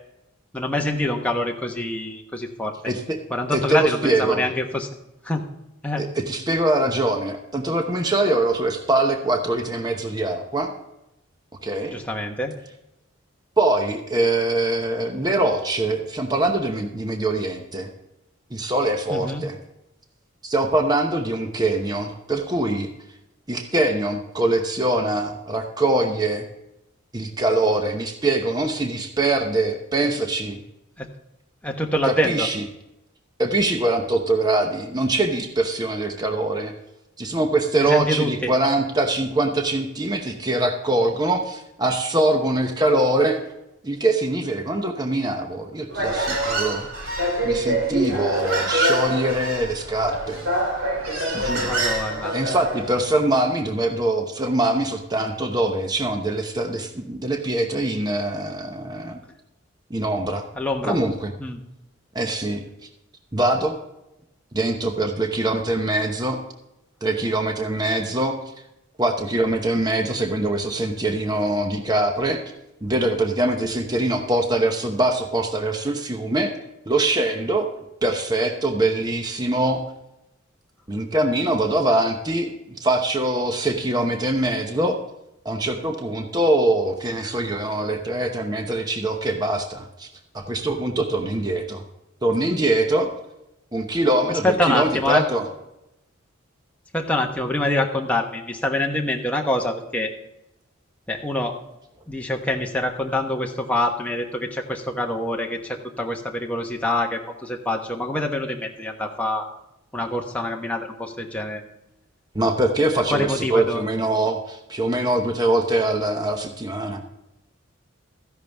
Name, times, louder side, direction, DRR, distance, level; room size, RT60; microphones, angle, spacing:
voice 1, 0.5-2.9 3.3-4.9 5.2-5.4 5.8-6.0 11.9-12.5 19.1-19.4 31.0-31.1 31.6-32.5 37.8-38.5 51.7-52.3 60.6-61.0 61.4-61.6 94.3-95.2 96.9-100.1 101.1-101.6 102.1-109.5 109.9-111.6 113.1-113.8, left 1 dB, 5° left, 1 dB, 1.1 m, -25 dB
voice 2, 2.8-3.2 3.5-4.5 6.0-10.7 11.6-11.9 13.6-17.9 18.5-19.6 20.4-22.9 23.5-26.5 27.1-30.6 32.0-32.6 33.4-36.7 37.2-43.4 43.8-46.9 47.4-50.5 51.3-51.8 52.3-59.2 59.9-60.4 60.8-61.3 62.1-62.6 63.3-63.8 64.5-66.4 67.0-68.4 69.0-72.4 72.8-76.5 76.9-77.7 78.0-79.8 80.9-85.0 85.4-90.1 90.3-91.8 92.2-93.1 93.7-95.5 112.3-117.0, right 2 dB, 20° right, 4 dB, 0.8 m, -23 dB
Human voice, 45.9-53.0, right 1 dB, 70° right, 2.9 m, -25 dB
14.0 x 10.5 x 3.5 m, 0.90 s
head